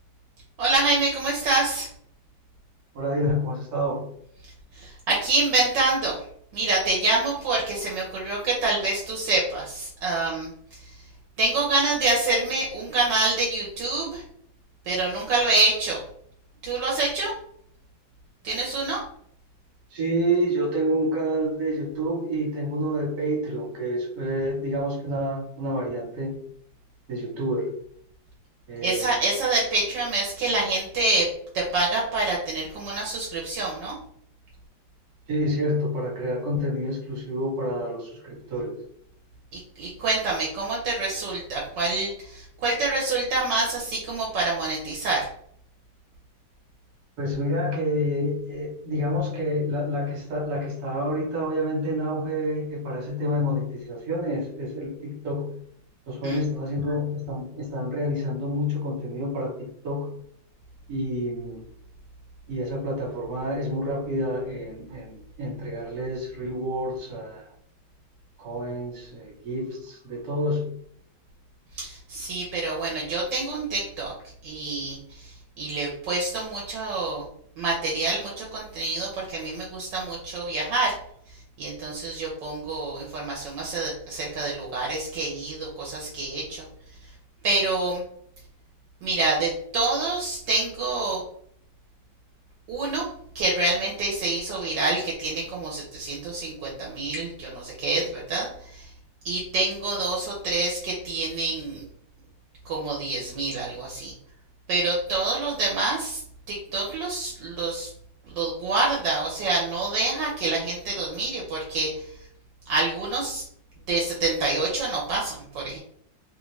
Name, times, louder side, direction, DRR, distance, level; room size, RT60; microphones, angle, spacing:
voice 1, 0.6-1.9 4.7-6.2 6.5-10.5 10.8-10.9 11.4-14.2 14.9-16.0 16.6-17.3 18.4-19.0 28.8-34.0 39.5-45.3 56.2-56.4 71.7-74.1 74.4-77.3 77.6-81.0 81.6-86.6 87.4-88.0 89.0-91.2 92.7-98.9 99.2-101.8 102.6-104.1 104.7-106.2 106.5-107.9 108.3-112.0 112.7-113.4 113.9-115.8, right 2 dB, 70° right, -2 dB, 1.3 m, -26 dB
voice 2, 2.9-4.0 19.9-26.4 27.1-27.7 28.7-29.0 35.3-38.8 47.2-55.5 56.1-60.1 60.9-61.6 62.5-67.5 68.4-70.7, equal, 55° right, -1 dB, 1.4 m, -28 dB
3.2 x 2.4 x 3.1 m, 0.66 s
omnidirectional pair, 2.1 m